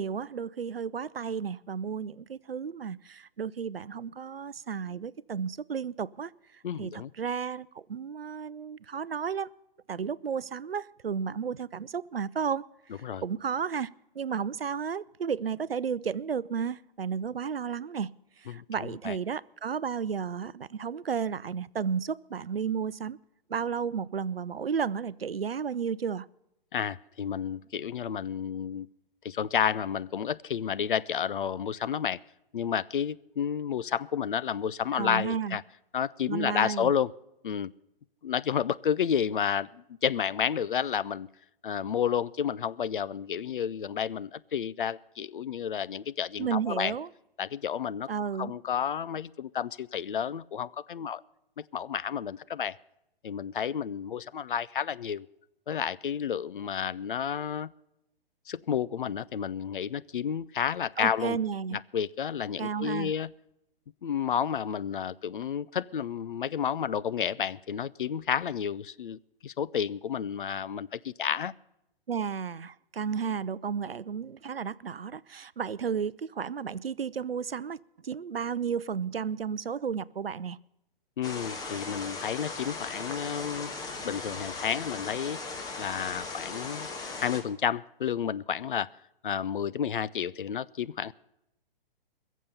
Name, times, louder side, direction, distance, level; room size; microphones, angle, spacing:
voice 1, 0.0-6.3 6.8-9.5 9.9-12.7 13.2-13.9 14.1-18.1 18.5-23.2 23.5-26.3 34.9-35.6 36.3-36.9 46.4-47.1 48.1-48.5 61.0-61.8 62.6-63.1 72.1-77.8 78.0-80.6, right 6 dB, 80° right, 0.5 m, -33 dB
voice 2, 6.6-7.1 13.0-13.2 18.5-19.2 26.7-28.9 29.2-32.2 32.5-35.6 35.9-37.1 37.4-37.7 38.2-41.3 41.6-46.9 47.4-48.1 48.4-51.2 51.6-52.8 53.2-55.3 55.7-57.7 58.5-61.4 61.7-63.3 64.0-71.5 81.2-83.7 84.0-85.4 85.8-86.9 87.2-88.9 89.2-91.1, left 8 dB, 60° left, 0.5 m, -31 dB
sound 1, 81.2-87.4, left 3 dB, 15° left, 1.3 m, -38 dB
21.5 x 7.3 x 6.7 m
figure-of-eight pair, 120°, 29 cm